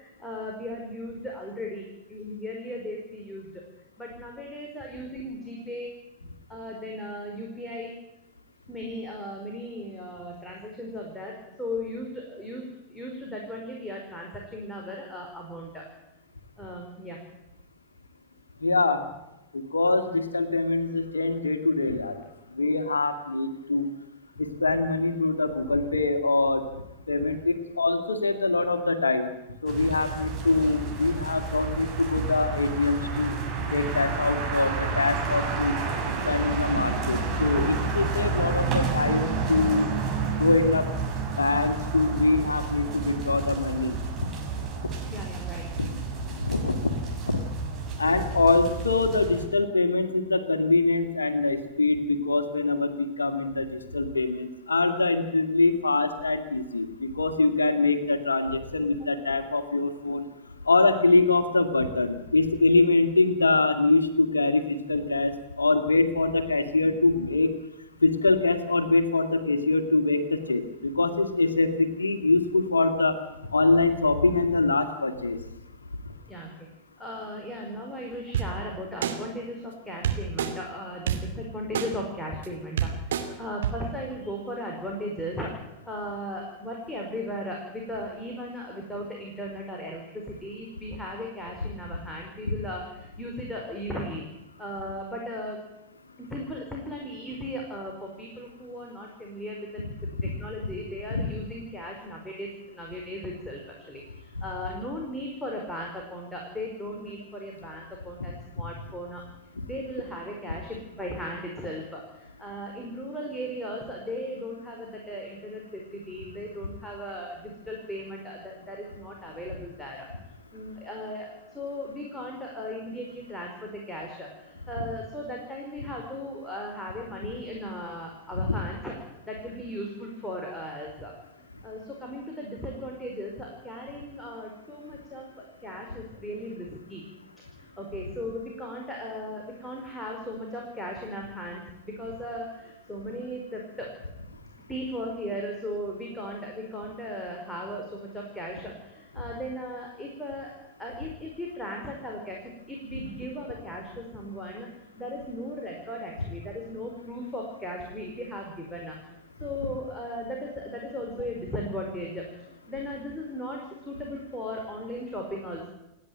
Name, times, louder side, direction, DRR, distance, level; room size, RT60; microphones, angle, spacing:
voice 1, 0.0-3.6 4.0-5.9 6.2-8.0 8.7-15.9 16.6-17.2 45.1-45.7 76.3-76.7 77.0-85.5 85.8-94.2 94.6-95.6 96.2-100.1 100.4-103.6 103.9-109.2 109.6-120.1 120.5-129.0 129.2-131.1 131.6-137.0 137.8-143.9 144.7-159.0 159.4-165.7, equal, 5° left, -1 dB, 4.6 m, -37 dB
voice 2, 18.6-19.0 19.5-22.2 22.5-23.9 24.4-26.6 27.1-29.3 29.6-33.3 33.7-35.8 36.3-39.9 40.3-40.9 41.4-44.0 44.2-44.3 46.3-47.0 47.3-47.4 48.0-60.2 60.7-67.5 68.0-73.2 73.5-75.4 100.2-100.4 101.1-101.3 128.3-128.5, left 3 dB, 75° left, 8 dB, 2.2 m, -24 dB
sound 1, 29.7-49.5, right 4 dB, 25° right, 6.6 m, -30 dB
sound 2, 78.3-78.5 79.0-79.1 80.0-80.5 81.1-81.2 81.7-81.9 82.4-82.5 82.8-83.2 83.6-83.7, right 10 dB, 60° right, 2.7 m, -25 dB
28.5 x 10.5 x 9.3 m, 0.94 s
figure-of-eight pair, 90°, 0 cm